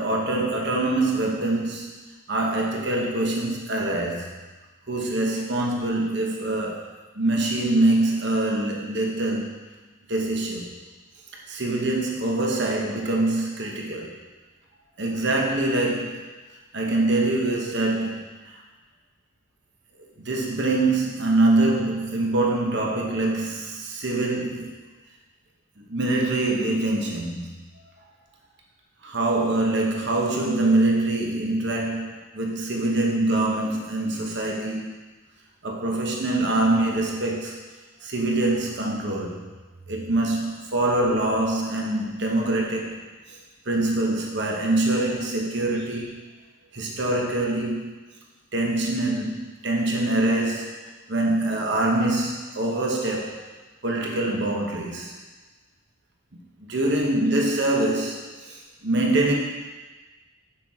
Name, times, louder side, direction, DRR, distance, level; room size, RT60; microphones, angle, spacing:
voice 1, 0.0-1.9 2.3-4.3 4.9-6.8 7.1-9.6 10.1-10.7 11.5-14.1 15.0-16.2 16.7-18.5 20.2-24.7 25.8-27.5 29.0-35.0 35.6-37.6 38.0-39.5 39.9-42.9 43.3-43.4 43.7-46.2 46.7-47.9 48.5-50.7 51.1-53.4 53.8-55.1 56.6-59.3, right 2 dB, 55° right, -1 dB, 1.1 m, -24 dB
6.8 x 5.9 x 3.7 m, 1.3 s
head